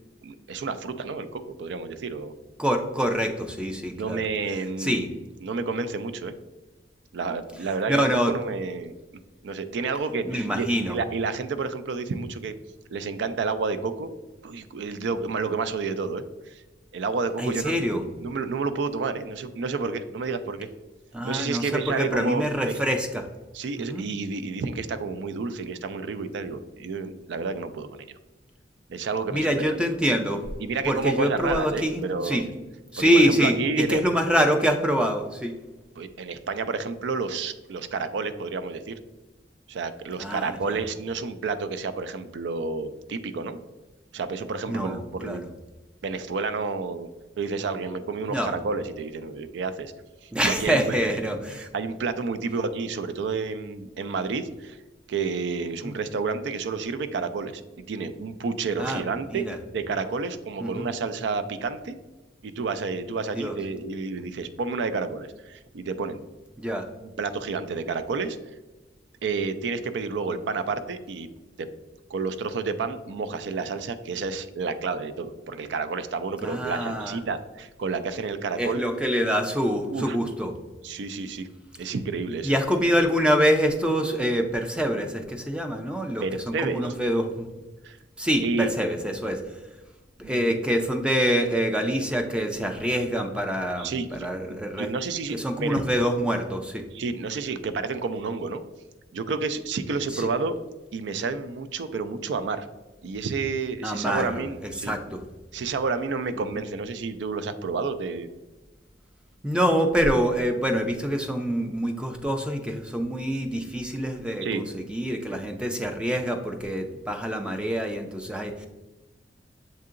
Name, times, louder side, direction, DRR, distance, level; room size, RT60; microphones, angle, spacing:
voice 1, 0.2-2.3 3.9-5.1 5.4-6.4 7.1-9.0 9.4-12.5 12.9-14.1 14.4-16.6 16.9-17.9 18.2-20.7 21.2-22.8 23.5-28.1 28.9-29.7 30.6-32.4 33.0-34.0 36.0-39.0 39.7-43.6 44.1-45.5 46.0-47.1 47.4-49.9 50.2-51.1 51.6-54.8 55.1-59.5 59.7-62.0 62.4-66.2 67.0-68.4 69.2-71.3 71.6-71.7 72.1-78.8 79.9-80.2 80.8-81.5 81.8-82.6 86.2-86.9 87.8-88.0 88.4-88.7 90.2-90.5 92.0-92.1 93.8-95.8 96.9-98.6 99.1-100.5 100.9-102.7 103.0-105.0 105.5-108.3 114.4-114.6, right 4 dB, 70° right, 11 dB, 0.4 m, -30 dB
voice 2, 2.6-4.2 4.8-5.1 7.9-8.3 10.2-11.0 17.4-18.0 21.1-23.3 23.8-24.0 29.3-30.4 30.9-32.4 32.9-35.5 40.2-40.7 44.7-45.4 48.3-48.5 50.3-51.7 55.8-55.9 58.8-59.6 60.6-60.9 63.3-63.6 66.6-66.9 76.4-77.2 78.6-80.5 82.4-87.5 88.2-89.4 90.2-94.9 95.3-96.8 100.1-100.3 103.8-105.2 109.4-118.7, equal, 5° right, 5 dB, 0.4 m, -25 dB
7.5 x 2.7 x 2.5 m, 1.1 s
head